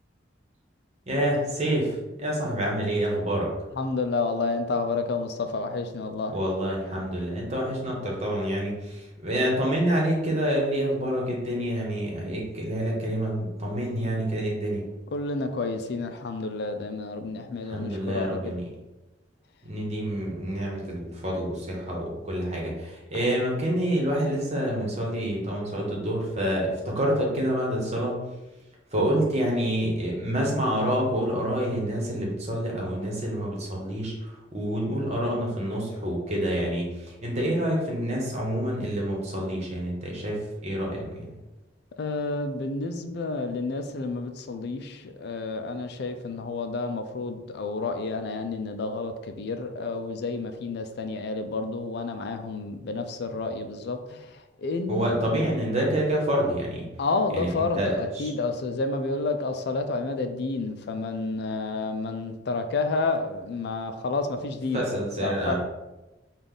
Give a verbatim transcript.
ياه سيف، يا صاحبي عامل ايه؟ إيه اخبارك؟ الحمد لله والله. انت اخبارك يا مصطفى؟ وحشني والله. والله الحمد لله، انت وحشنا اكتر طبعا يعني. يعني طمني عليك كده، قول لي ايه اخبارك، إيه الدنيا يعني، ايه الك- العيله الكريمه؟ طمني يعني كده، ايه الدنيا؟ كلنا كويسين الحمد لله، دايما يا رب نحمده الحمد لله ونشكره يا يا رب، راجل. يعني نديم نعمة الفضل والصحة وكل حاجة. إيه ممكنني الواحد لسه مصلي طبعا صلاة الظهر، فافتكرتك كده بعد الصلاة، فقلت يعني ما اسمع آرائك واقول آرائي للناس اللي بتصلي او الناس اللي ما بتصليش، ونقول آرائنا في النصح وكده يعني. انت ايه رأيك في الناس عموما اللي ما بتصليش؟ يعني انت شايف ايه رأيك يعني؟ آه بالنسبة للناس اللي ما بتصليش، آه انا شايف ان هو ده مفروض، او رأيي انا يعني ان ده غلط كبير. آه وزي ما في ناس تانية قالت برضو وانا معاهم بنفس الرأي بالظبط. هو ان الطبيعي ان ده كده كده فرض يعني. اه ده يعني فرض انت اكيد، ش- اصل زي ما بيقول لك الصلاة عماد الدين، فمن آه من تركها ما خلاص ما فيش دين. فسد ف... سير ف... الامر.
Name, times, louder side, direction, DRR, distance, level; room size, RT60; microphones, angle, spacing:
voice 1, 1.1-3.5 6.3-14.8 17.6-18.7 19.6-28.2 28.9-41.3 54.9-56.9 57.3-58.3 64.7-65.6, right 1 dB, 35° right, -2 dB, 1.2 m, -27 dB
voice 2, 3.7-6.4 15.1-18.5 23.2-23.4 42.0-55.3 57.0-64.8 65.2-65.5, left 3 dB, 60° left, 7 dB, 0.4 m, -30 dB
5.3 x 2.4 x 3.8 m, 1.1 s
head